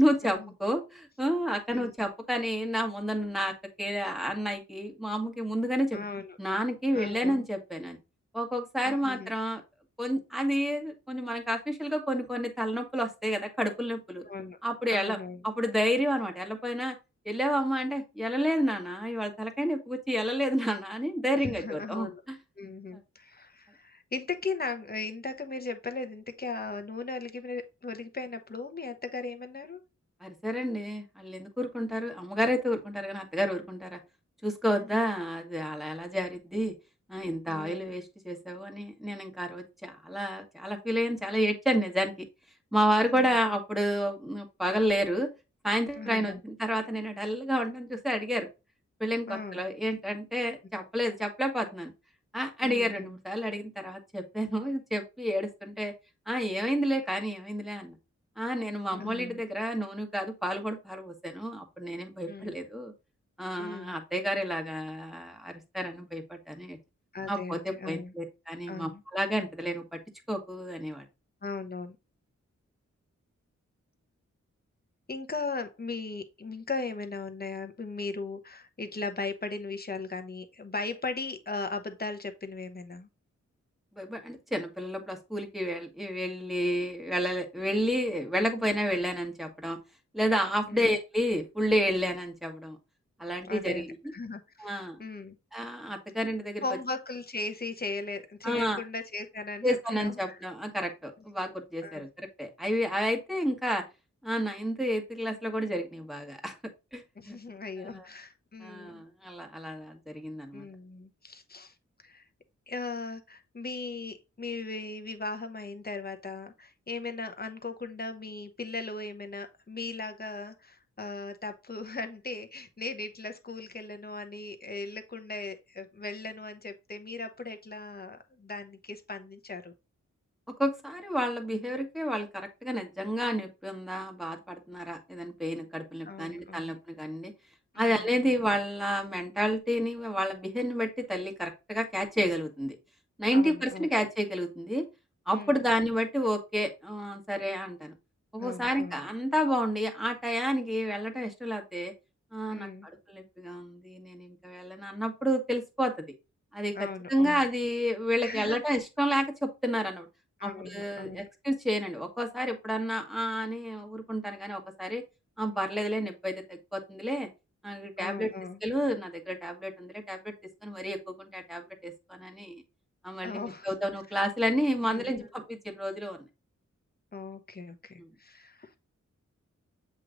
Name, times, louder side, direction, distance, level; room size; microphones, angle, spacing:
voice 1, 0.0-3.5 3.8-6.0 6.4-8.0 8.3-9.6 10.0-14.2 14.6-15.2 15.4-17.0 17.2-22.4 30.2-34.0 34.4-36.7 37.1-42.1 42.7-45.3 45.6-48.5 49.0-51.9 52.3-55.9 56.3-58.0 58.4-62.9 63.4-66.8 67.3-70.0 70.3-71.0 83.9-89.8 90.1-92.8 93.2-94.0 94.6-95.0 95.5-96.6 98.4-98.8 99.6-103.8 104.2-106.6 106.9-107.4 107.8-108.0 108.6-110.7 130.6-137.3 137.7-142.7 143.2-144.9 145.3-147.9 148.3-151.9 152.3-156.0 156.5-156.7 157.1-160.1 160.4-165.0 165.4-167.3 167.6-168.3 168.6-170.3 170.6-172.6 173.0-176.2 178.0-178.1, equal, ahead, 1.6 m, -30 dB
voice 2, 5.9-6.4 6.9-7.5 8.8-9.3 14.2-14.6 14.9-15.4 21.3-22.2 22.6-29.8 34.7-35.0 37.5-37.8 42.9-43.3 45.9-46.4 49.3-49.6 52.6-53.1 58.9-59.4 62.3-62.5 63.6-64.0 67.1-68.1 68.7-69.0 71.4-72.0 75.1-83.1 90.7-90.9 93.4-93.9 94.1-95.4 96.6-100.4 101.8-102.1 107.2-109.0 110.5-111.7 112.0-112.3 112.7-129.7 136.0-136.8 137.7-138.0 143.3-143.9 145.3-145.5 148.4-149.0 152.5-152.9 156.7-157.4 158.2-158.6 160.4-161.3 168.0-168.6 173.2-173.7 174.8-175.3 177.1-178.7, left 3 dB, 30° left, 1.0 m, -38 dB
7.6 x 3.2 x 3.8 m
wide cardioid pair, 85°, 29 cm